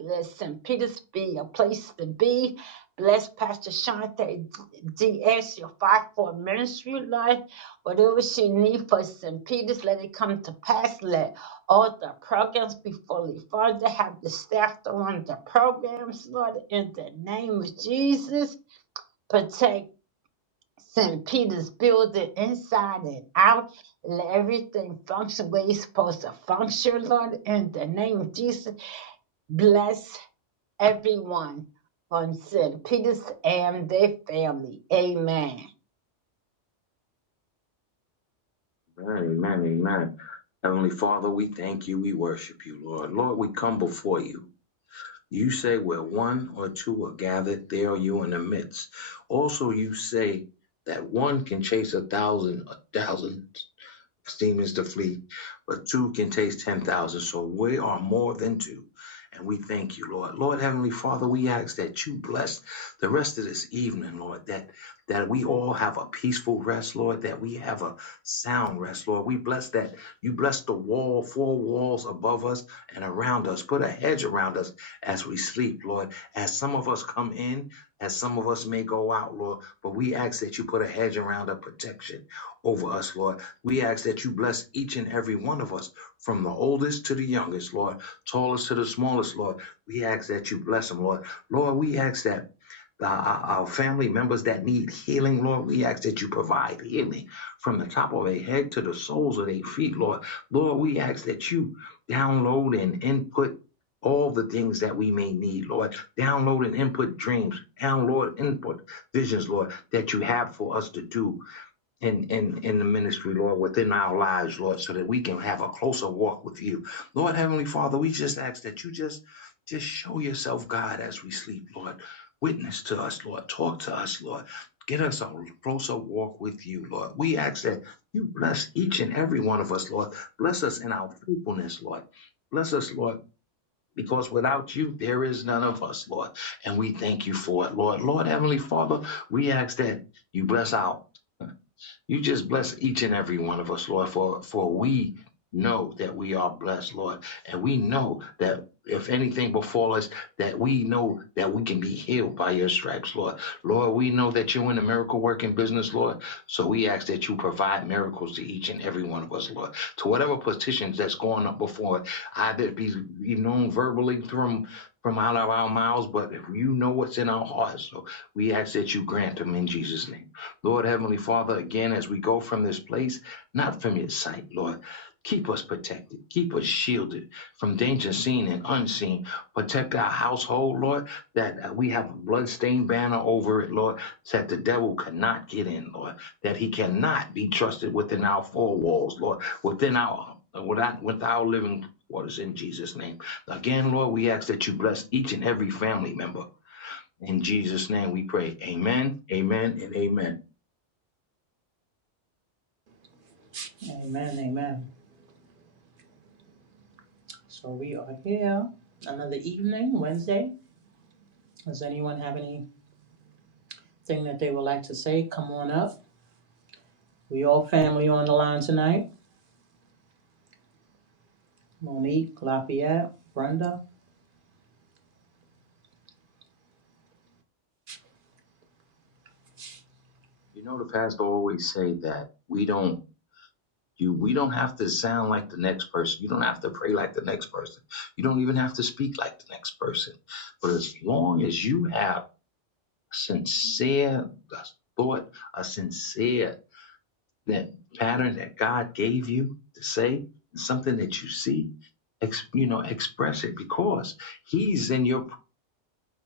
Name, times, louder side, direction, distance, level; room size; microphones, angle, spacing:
voice 1, 0.0-18.5 19.3-19.8 20.9-23.6 24.0-29.1 29.5-30.3 30.8-31.6 32.1-35.7, right 9 dB, 85° right, 1.0 m, -25 dB
voice 2, 39.0-44.5 44.9-50.4 50.9-54.0 54.3-103.5 104.0-111.7 112.0-133.2 134.0-140.0 140.3-141.0 141.4-141.5 141.8-145.1 145.5-148.6 148.9-176.0 176.3-200.4 230.5-233.0 234.0-242.2 243.1-244.7 245.0-246.9 247.5-250.2 250.5-251.6 252.2-255.4, left 5 dB, 60° left, 0.7 m, -27 dB
voice 3, 203.5-204.8 207.5-208.7 209.0-210.5 211.7-212.6 214.1-215.9 217.3-219.0 221.8-223.1 223.4-223.8 227.9-228.0 229.6-229.8, right 5 dB, 50° right, 0.8 m, -27 dB
4.9 x 2.1 x 4.3 m
omnidirectional pair, 1.2 m